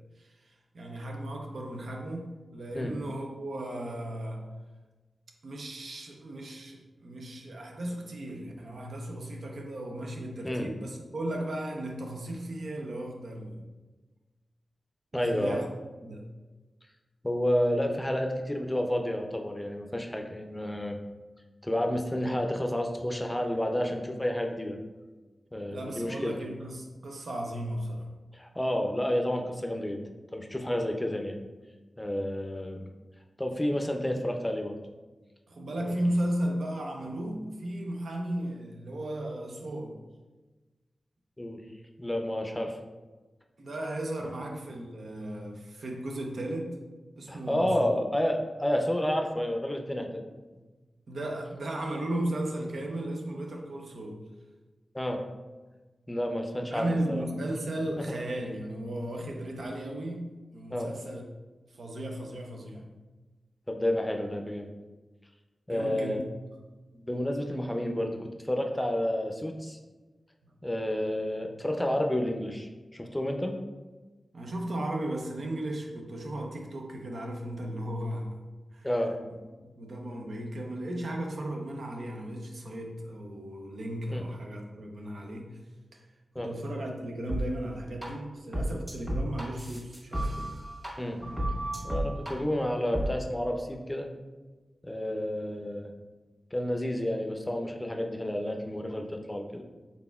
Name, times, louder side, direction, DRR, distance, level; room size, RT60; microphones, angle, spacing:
voice 1, 0.0-4.6 5.4-13.6 15.1-15.7 16.0-16.4 25.7-28.1 35.5-40.1 43.6-46.8 47.1-48.0 51.1-54.3 56.7-61.2 61.7-63.0 65.7-66.2 74.3-78.9 79.6-85.7 85.9-86.0 86.4-90.5, right 1 dB, 80° right, 1 dB, 0.5 m, -35 dB
voice 2, 15.1-15.7 17.2-21.0 21.6-24.8 25.5-26.3 28.3-30.0 30.3-31.4 32.0-32.9 33.4-34.8 35.8-35.9 41.4-41.6 42.0-42.8 47.3-50.2 54.9-55.2 56.1-57.2 60.7-60.9 63.7-64.7 65.7-66.2 66.9-69.8 70.6-73.6 78.8-79.1 84.1-84.2 86.3-86.5 91.0-91.2 91.8-94.1 94.8-95.9 96.5-99.6, left 1 dB, 15° left, 3 dB, 0.5 m, -30 dB
sound 1, 87.3-87.4 88.0-88.1 88.5-90.9 91.2-92.3 92.9-93.1, right 1 dB, 20° right, 1.4 m, -32 dB
4.0 x 3.4 x 2.3 m, 1.2 s
cardioid pair, 45°, 0 cm